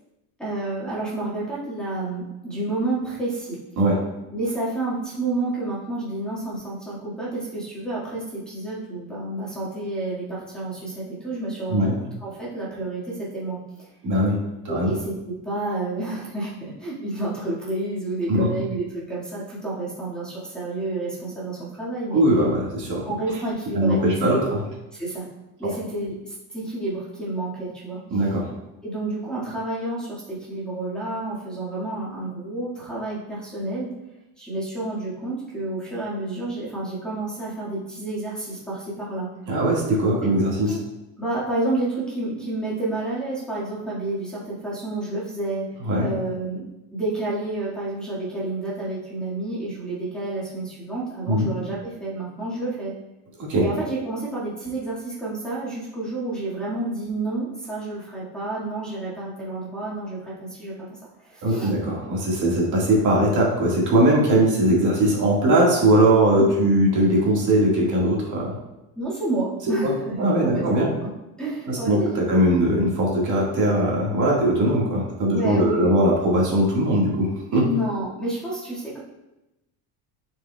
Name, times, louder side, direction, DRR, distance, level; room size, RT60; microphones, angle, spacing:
voice 1, 0.4-3.6 4.3-11.9 12.2-13.9 14.7-22.2 23.1-24.0 24.9-25.3 25.6-28.3 28.8-33.9 34.4-39.3 40.7-40.8 41.2-45.7 46.0-52.9 53.6-61.7 66.4-66.5 69.0-71.1 71.4-72.3 75.3-76.0 77.6-79.0, right 2 dB, ahead, -10 dB, 1.9 m, -30 dB
voice 2, 14.0-14.4 14.6-14.9 18.3-18.5 22.1-23.0 23.8-24.6 28.1-28.5 39.5-40.7 45.9-46.1 51.3-51.5 53.4-53.7 61.4-68.6 69.8-69.9 70.2-70.9 71.7-77.6, right 1 dB, 45° right, -4 dB, 1.8 m, -20 dB
9.0 x 4.6 x 2.3 m, 0.96 s
cardioid pair, 145°, 43 cm